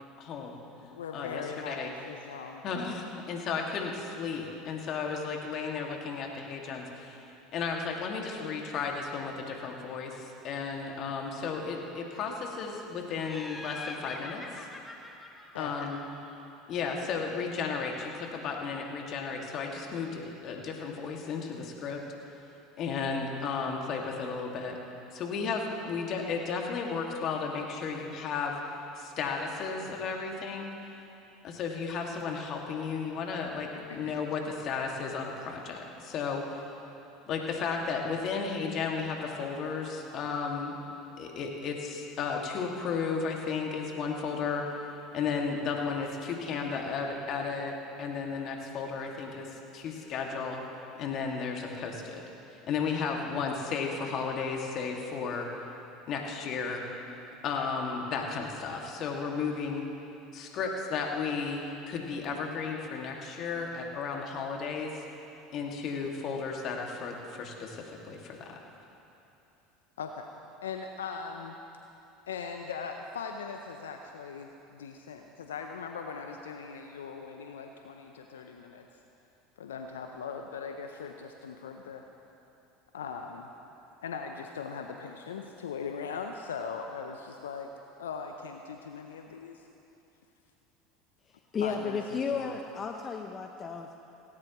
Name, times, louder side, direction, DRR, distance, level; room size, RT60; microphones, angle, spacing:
voice 1, 0.2-0.6 1.1-1.9 2.6-7.2 7.5-14.7 15.6-16.0 16.7-22.0 22.8-24.8 25.1-28.6 29.0-30.7 31.4-36.4 37.3-40.8 41.2-44.7 45.1-50.6 51.0-52.2 52.7-55.5 56.1-56.8 57.4-59.9 60.3-64.9 65.5-68.6, left 5 dB, 50° left, 1 dB, 2.1 m, -34 dB
voice 2, 0.8-2.6 15.5-15.8 33.9-34.2 34.5-34.6 70.0-70.3 70.6-71.6 72.3-78.9 79.6-82.1 82.9-83.5 84.0-87.7 88.0-89.7 91.6-92.5, left 6 dB, 80° left, 4 dB, 0.6 m, -40 dB
Laughter, 13.2-16.5, left 2 dB, 15° left, 1.4 m, -44 dB
voice 3, 91.5-94.0, left 5 dB, 35° left, 4 dB, 0.8 m, -33 dB
17.5 x 17.0 x 3.1 m, 2.9 s
hypercardioid pair, 75°, 0 cm